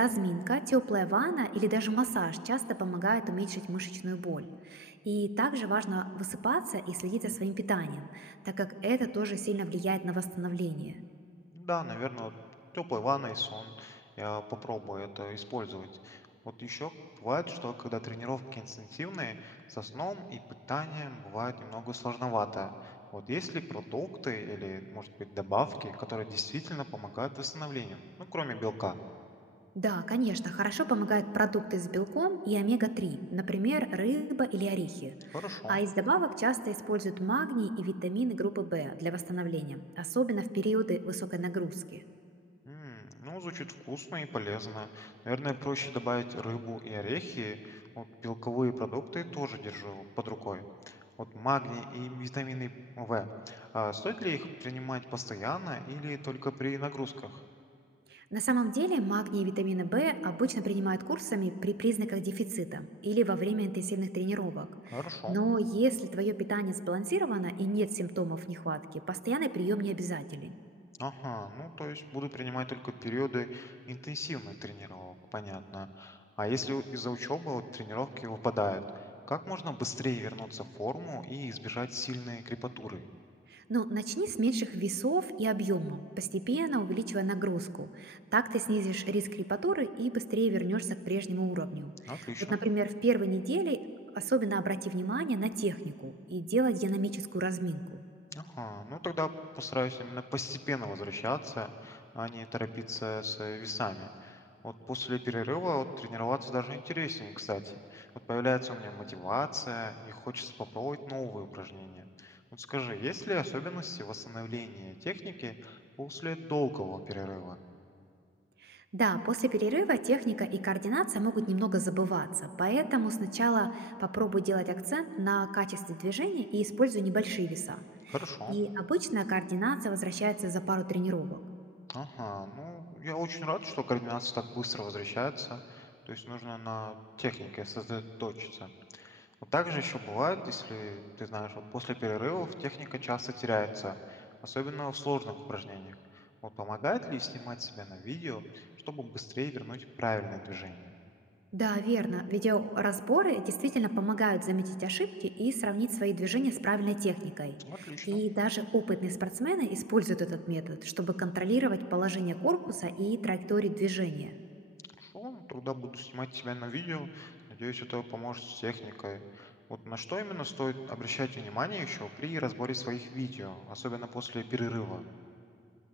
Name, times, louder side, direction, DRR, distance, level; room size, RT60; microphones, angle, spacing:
voice 1, 0.0-11.0 29.7-35.4 35.7-42.0 58.1-65.0 65.3-70.5 83.5-93.9 94.1-98.0 118.7-128.1 128.5-131.4 151.5-164.3, right 3 dB, 65° right, 14 dB, 0.7 m, -30 dB
voice 2, 11.5-12.3 12.7-16.3 16.6-16.9 17.2-20.4 20.7-29.0 35.3-35.8 42.7-57.4 64.9-65.4 71.0-83.0 92.1-92.6 98.3-99.3 99.5-117.6 128.1-128.6 131.9-139.3 139.5-146.3 146.6-150.9 157.7-158.2 165.0-175.0, left 1 dB, 15° left, 9 dB, 0.9 m, -36 dB
26.5 x 22.0 x 8.5 m, 2.3 s
head